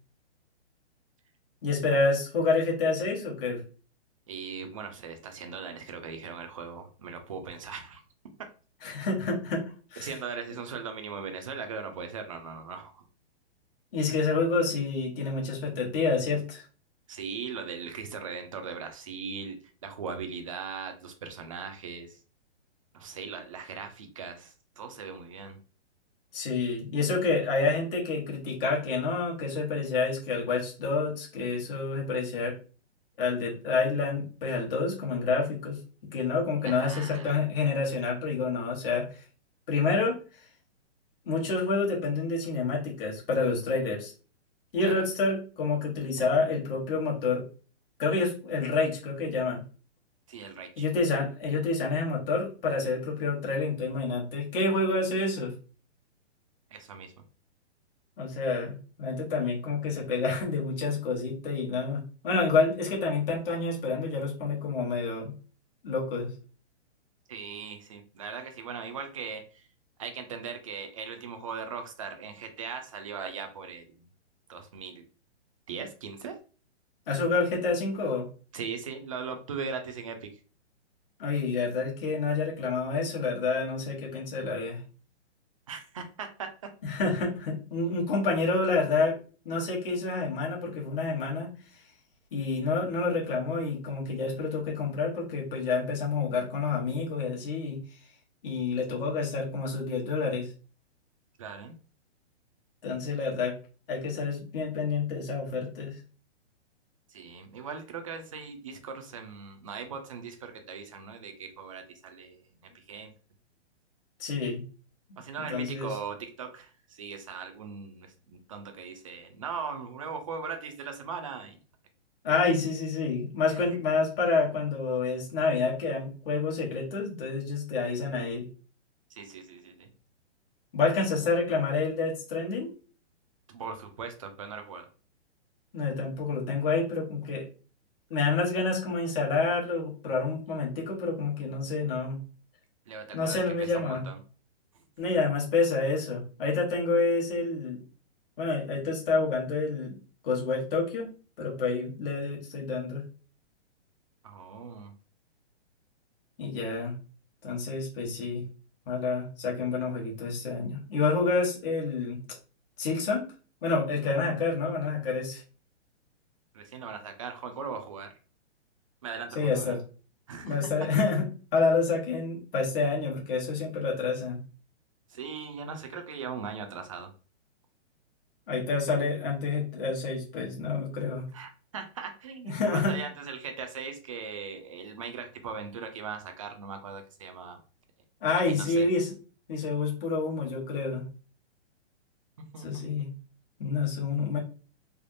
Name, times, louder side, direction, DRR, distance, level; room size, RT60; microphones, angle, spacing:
voice 1, 1.6-3.6 8.8-9.6 9.9-10.1 10.5-10.6 13.9-16.6 26.3-32.5 33.2-35.8 36.1-39.2 39.7-40.2 41.3-44.1 44.7-47.4 48.0-49.6 50.8-55.5 58.2-65.3 65.8-66.3 77.1-78.3 81.2-84.8 86.8-89.2 89.4-91.5 92.3-97.8 98.4-100.5 102.8-103.5 103.9-106.0 114.2-114.6 115.5-115.9 122.2-128.5 130.7-132.7 135.7-137.4 138.1-142.2 143.1-144.1 145.0-147.8 148.4-150.0 150.2-151.1 151.4-153.0 156.4-156.9 157.4-158.4 158.9-162.2 162.8-163.2 163.6-165.4 169.3-169.8 170.4-171.2 171.5-174.4 178.5-181.2 182.4-182.9 188.2-189.1 189.5-191.1 192.6-193.1 193.6-194.4, left 4 dB, 50° left, -2 dB, 1.2 m, -28 dB
voice 2, 4.3-8.0 10.0-13.0 17.1-19.6 19.8-22.2 22.9-25.6 36.6-37.4 44.8-44.9 50.3-50.9 56.7-57.1 67.3-69.6 70.0-74.1 74.5-75.0 75.7-76.3 78.5-80.3 85.7-86.5 101.4-101.8 107.1-112.5 112.7-113.1 115.2-121.6 129.1-129.9 133.5-134.9 142.9-143.4 143.7-144.2 154.2-154.9 166.5-168.1 169.0-169.8 170.3-170.7 175.1-177.1 181.3-187.6 188.4-188.8 192.5-193.1, right 5 dB, 30° right, 6 dB, 0.4 m, -39 dB
3.4 x 2.2 x 2.6 m, 0.36 s
hypercardioid pair, 160°, 35 cm